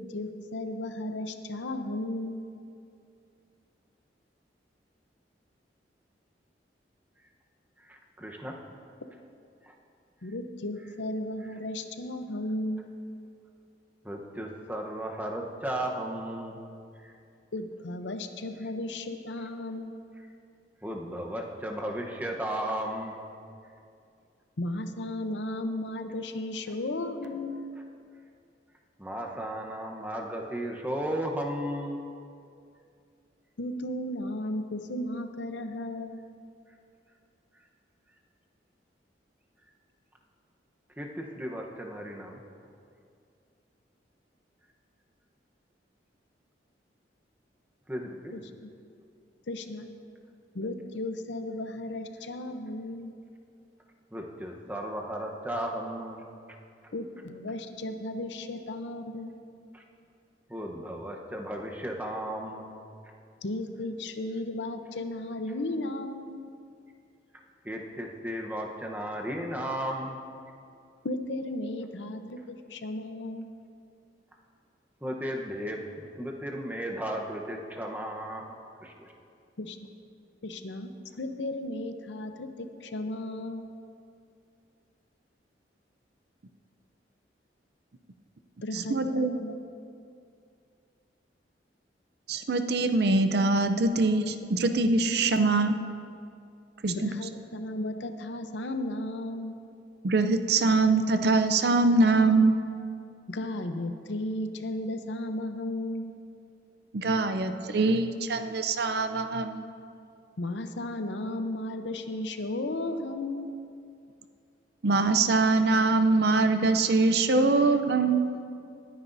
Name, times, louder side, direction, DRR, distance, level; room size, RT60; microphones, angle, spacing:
voice 1, 0.0-2.4 10.2-12.8 17.5-19.9 24.6-27.8 33.6-36.2 48.3-48.7 49.5-49.9 50.5-53.1 56.9-59.3 63.4-66.5 71.0-73.5 79.6-79.8 80.4-80.9 81.2-83.7 88.6-89.6 96.9-99.6 103.3-106.1 110.4-113.6, left 1 dB, 85° left, 7 dB, 0.7 m, -35 dB
voice 2, 7.9-8.5 9.6-9.7 14.0-16.6 17.0-17.1 20.8-23.2 29.0-32.0 41.0-42.4 47.9-48.3 54.1-56.2 59.7-59.8 60.5-62.6 67.6-70.2 75.0-78.4 78.8-79.1, right 1 dB, 10° right, 0 dB, 0.9 m, -35 dB
voice 3, 88.7-89.3 92.3-95.8 96.8-97.1 100.0-102.6 106.9-109.7 114.8-118.4, right 3 dB, 60° right, 9 dB, 0.5 m, -23 dB
20.0 x 9.6 x 2.7 m, 2.4 s
head